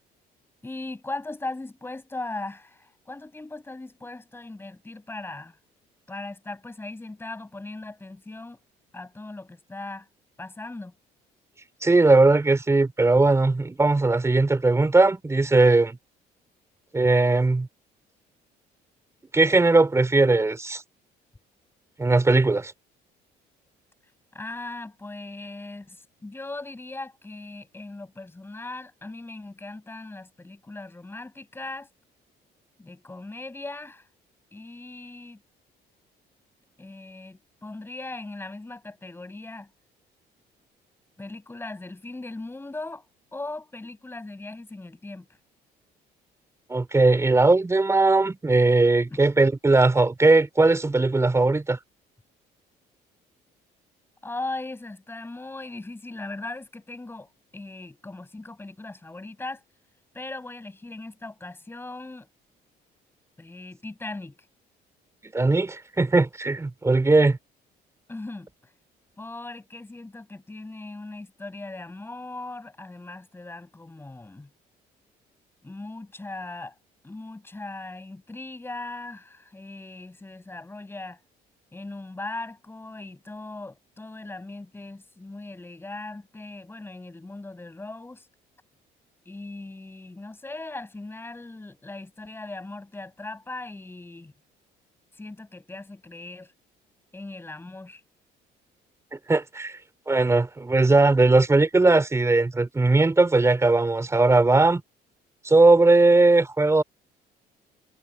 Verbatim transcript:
¿Y cuánto estás dispuesto a, cuánto tiempo estás dispuesto a invertir para, para estar pues ahí sentado poniendo atención a todo lo que está pasando? Sí, la verdad que sí, pero bueno, vamos a la siguiente pregunta. Dice, em, ¿qué género prefieres en las películas? Ah, pues yo diría que en lo personal a mí me encantan las películas románticas, de comedia y eh, pondría en la misma categoría películas del fin del mundo o películas de viajes en el tiempo. Ok, y la última, eh, ¿qué película, fa- qué, cuál es tu película favorita? Ay, esa está muy difícil. La verdad es que tengo eh, como cinco películas favoritas, pero voy a elegir en esta ocasión eh, Titanic. Titanic. ¿Por qué? Porque siento que tiene una historia de amor, además te dan como mucha, mucha intriga, eh, se desarrolla en un barco y todo, todo el ambiente es muy elegante, bueno, en el mundo de Rose. Y no sé, al final la historia de amor te atrapa y siento que te hace creer en el amor. Bueno, pues ya de las películas y de entretenimiento, pues ya acabamos. Ahora va sobre juegos.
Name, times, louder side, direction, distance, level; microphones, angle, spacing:
voice 1, 0.6-5.6 6.1-8.6 8.9-10.1 10.4-10.9 24.3-31.9 32.8-34.0 34.5-35.4 36.8-39.7 41.2-43.0 43.3-45.3 49.1-49.2 54.2-59.6 60.1-62.3 63.4-64.4 68.1-68.7 69.2-74.5 75.6-76.7 77.0-81.2 81.7-88.3 89.3-94.3 95.1-96.5 97.1-98.0, left 2 dB, 15° left, 7.1 m, -39 dB
voice 2, 11.8-16.0 16.9-17.7 19.3-20.8 22.0-22.7 46.7-51.8 65.2-67.4 99.3-99.8 100.1-104.8 105.4-106.8, right 3 dB, 15° right, 3.8 m, -19 dB
cardioid pair, 110°, 17 cm